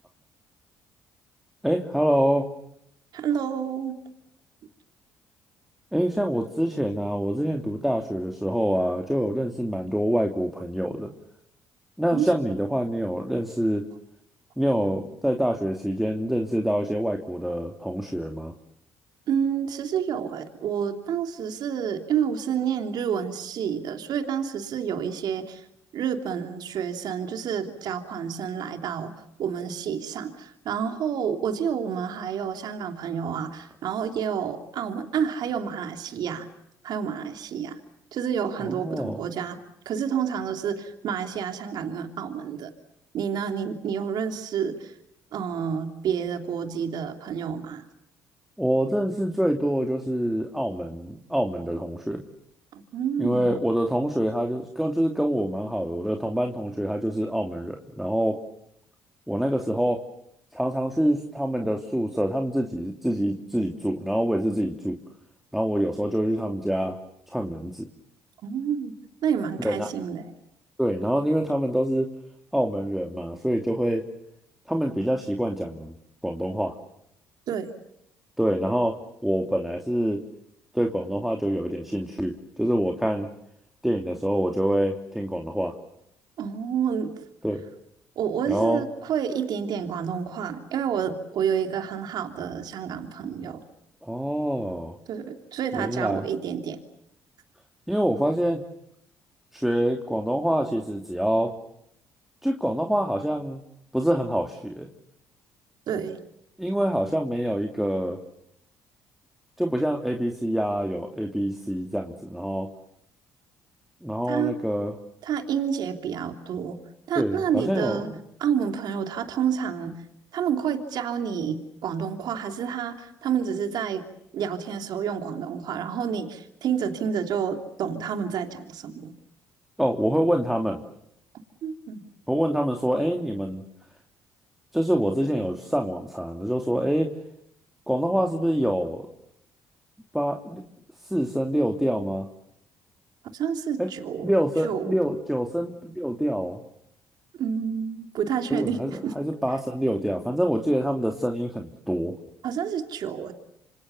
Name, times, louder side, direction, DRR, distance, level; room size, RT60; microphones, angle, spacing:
voice 1, 1.6-2.5 5.9-11.1 12.0-13.9 14.6-18.5 38.7-39.2 48.6-52.2 53.2-58.4 59.3-60.0 60.5-65.0 65.5-67.0 67.3-67.9 69.6-69.9 70.8-72.1 72.5-74.0 74.7-76.0 76.2-76.7 78.4-78.9 79.2-80.2 80.7-83.3 83.8-85.7 87.4-87.6 88.5-88.8 94.0-94.9 95.7-96.2 97.9-98.6 99.5-101.5 102.4-103.6 103.9-104.9 106.6-108.2 109.6-112.7 114.0-114.9 117.2-118.2 129.8-130.8 132.3-133.6 134.7-137.1 137.9-139.1 140.1-140.6 141.0-142.3 143.8-143.9 144.2-146.6 148.5-152.2, equal, 5° right, 3 dB, 2.9 m, -26 dB
voice 2, 3.1-4.0 12.1-12.3 19.3-25.6 25.9-36.5 36.8-37.8 38.1-39.6 39.8-42.7 43.1-44.9 45.3-47.8 52.7-53.5 68.4-68.9 69.2-70.3 77.5-77.7 86.4-87.1 88.2-93.6 95.1-96.8 105.9-106.2 114.3-114.6 115.2-116.8 117.1-118.1 118.4-120.0 120.3-124.1 124.3-129.1 131.6-132.0 143.3-144.4 144.6-144.9 147.4-149.1 152.4-153.3, right 7 dB, 65° right, 6 dB, 3.1 m, -29 dB
27.5 x 27.0 x 6.9 m, 0.76 s
supercardioid pair, 60°, 8 cm